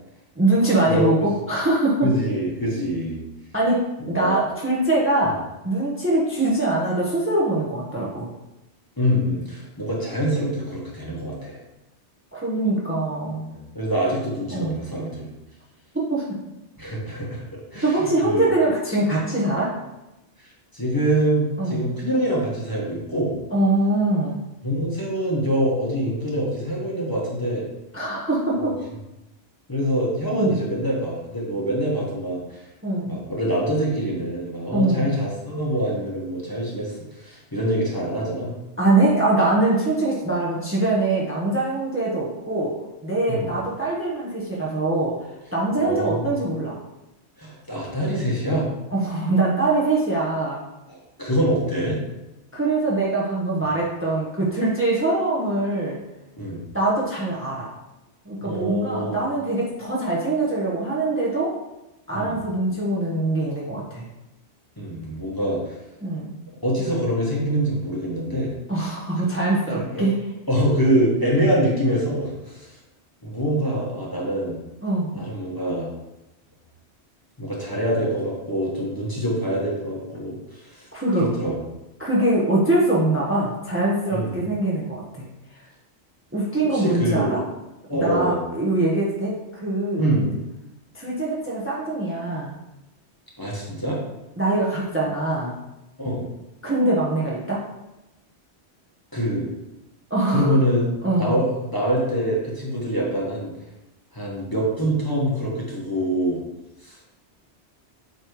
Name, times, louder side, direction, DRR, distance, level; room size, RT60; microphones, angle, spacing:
voice 1, 0.4-2.1 3.5-8.3 12.3-13.5 14.5-14.7 16.1-16.2 17.8-19.7 21.6-21.8 23.5-24.4 27.9-28.7 30.3-30.6 32.8-33.1 34.7-35.1 38.8-45.3 45.5-46.8 48.9-50.6 52.5-56.0 56.7-57.7 58.2-61.5 62.1-64.0 66.0-66.3 68.7-70.2 74.8-75.1 80.9-81.3 82.0-85.3 86.3-87.4 87.9-90.0 90.9-92.6 94.4-95.6 96.6-97.6 100.1-100.5 101.0-101.3, right 2 dB, 10° right, -5 dB, 1.1 m, -23 dB
voice 2, 2.0-3.2 4.2-4.3 9.0-11.6 13.5-15.3 16.8-18.4 20.4-23.4 24.6-27.7 28.5-28.7 29.7-32.6 33.0-38.6 43.3-43.5 45.8-46.3 47.4-48.7 50.9-52.0 56.4-56.6 58.4-59.2 62.1-62.4 64.8-65.8 66.6-68.5 69.7-70.0 70.5-72.7 73.2-74.6 75.1-75.9 77.4-80.9 81.2-81.5 84.1-84.4 86.6-87.4 87.9-88.4 90.0-90.3 93.4-94.0 96.0-96.3 99.1-99.5 100.3-100.8 101.1-103.5 104.1-106.4 106.8-107.2, right 1 dB, 20° left, -5 dB, 1.4 m, -25 dB
8.2 x 3.3 x 4.7 m, 0.97 s
omnidirectional pair, 1.1 m